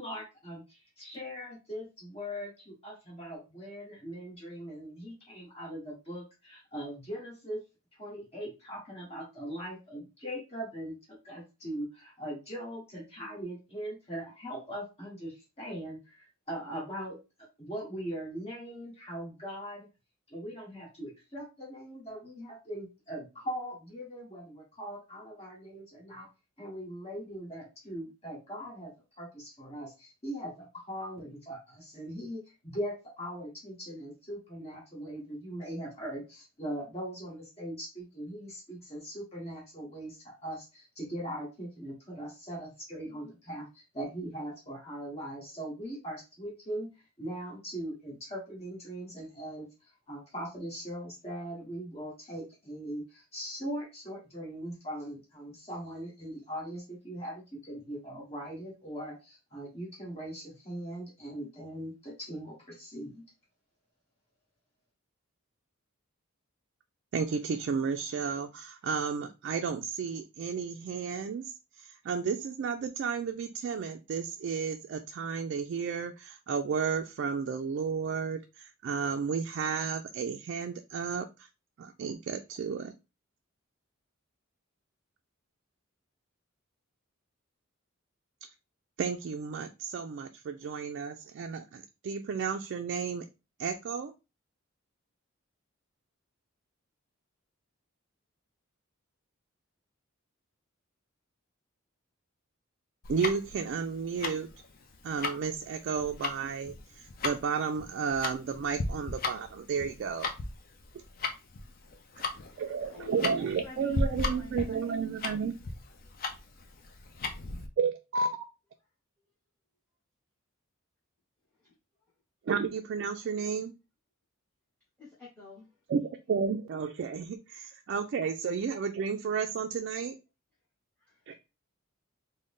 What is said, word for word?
Clark um, share this word to us about when men dream. And he came out of the book of Genesis twenty-eight, talking about the life of Jacob, and took us to uh, Job to tie it in to help us understand uh, about what we are named, how God. We don't have to accept the name that we have been uh, called, given, whether we're called out of our names or not, and relating that to that God has a purpose for us. He has a calling for us, and He gets our attention in supernatural ways. As you may have heard the those on the stage speaking, He speaks in supernatural ways to us to get our attention and put us, set us straight on the path that He has for our lives. So we are switching now to interpreting dreams, and as Uh, Prophetess Cheryl said, we will take a short, short dream from um, someone in the audience. If you have it, you can either write it or uh, you can raise your hand, and then the team will proceed. Thank you, Teacher Michelle. Um, I don't see any hands. Um, this is not the time to be timid. This is a time to hear a word from the Lord. Um, we have a hand up. Let me get to it. Thank you much, so much for joining us. And uh, do you pronounce your name Echo? You can unmute um, Miss Echo by the bottom, uh, the mic on the bottom. There you go. How do you pronounce your name? It's Echo. Okay. Okay, so you have a dream for us on tonight?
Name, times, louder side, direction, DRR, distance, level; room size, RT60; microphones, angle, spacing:
voice 1, 0.0-7.6 7.9-17.2 17.6-19.9 20.3-26.3 26.6-28.9 29.2-46.9 47.2-49.7 50.1-63.2, equal, 30° left, -3 dB, 1.4 m, -40 dB
voice 2, 67.1-81.5 81.8-82.9 89.0-93.3 93.6-94.1 103.1-104.5 105.0-110.3 112.2-112.3 112.6-115.5 117.8-118.5 122.4-123.7 125.9-126.0 126.3-130.2 131.3-131.4, right 6 dB, 55° right, 5 dB, 0.3 m, -32 dB
Tick-tock, 103.0-117.7, left 3 dB, 45° left, 0.5 m, -36 dB
voice 3, 112.5-114.9 121.6-121.7 125.0-125.6 131.1-131.4, left 4 dB, 10° left, -5 dB, 1.4 m, -48 dB
3.8 x 2.1 x 3.6 m, 0.28 s
head